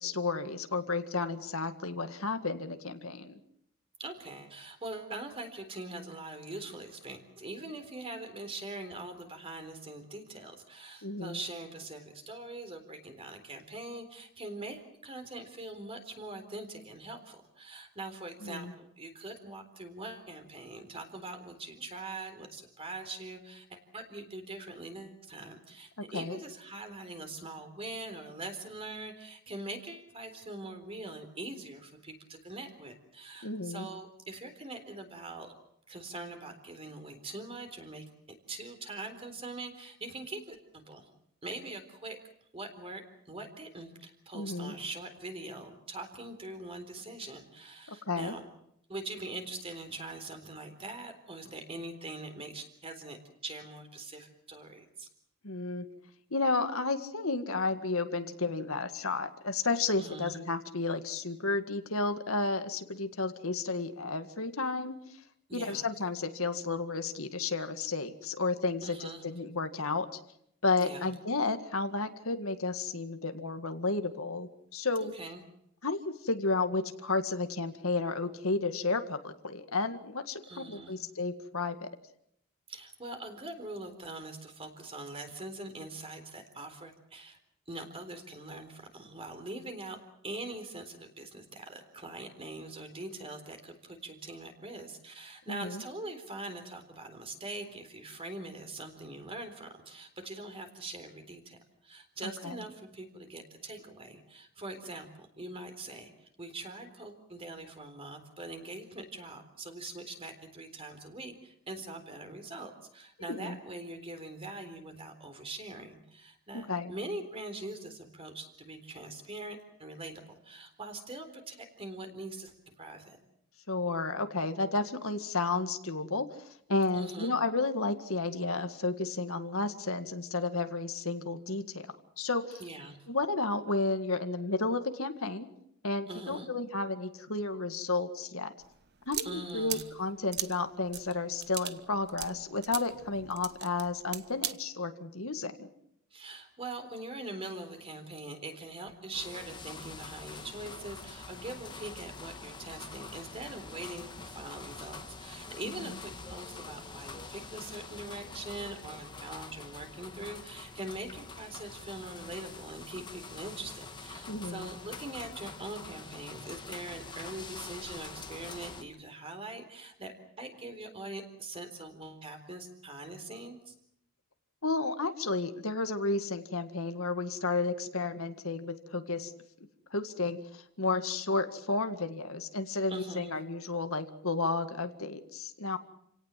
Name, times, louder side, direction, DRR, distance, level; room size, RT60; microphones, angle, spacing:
voice 1, 0.0-3.4 11.0-11.4 18.4-18.7 26.0-26.4 33.4-33.9 44.3-44.7 48.1-48.3 55.4-55.9 56.3-65.0 65.5-70.1 70.6-75.1 75.8-81.9 95.5-95.8 102.2-102.6 113.3-113.6 116.5-116.9 123.7-131.9 132.2-132.6 133.1-135.5 135.8-138.5 139.1-145.7 155.9-156.0 164.3-164.7 174.6-179.3 179.9-185.8, left 3 dB, 75° left, 8 dB, 1.9 m, -32 dB
voice 2, 4.0-35.5 35.9-38.0 38.5-41.1 41.4-42.2 42.5-43.0 43.3-48.4 48.9-53.2 53.4-55.1 60.0-60.4 65.5-65.9 68.8-69.2 70.8-71.1 75.1-75.4 80.4-81.0 82.7-87.4 87.7-90.0 90.2-101.6 101.8-123.2 126.9-127.3 132.6-133.0 136.1-136.5 139.2-139.9 146.1-170.1 170.4-173.7 182.9-183.3, right 2 dB, 25° right, 7 dB, 3.9 m, -43 dB
sound 1, 138.6-144.5, right 12 dB, 50° right, 1.1 m, -39 dB
sound 2, 149.1-168.8, left 3 dB, 20° left, 1.6 m, -45 dB
28.5 x 18.0 x 7.6 m, 0.74 s
head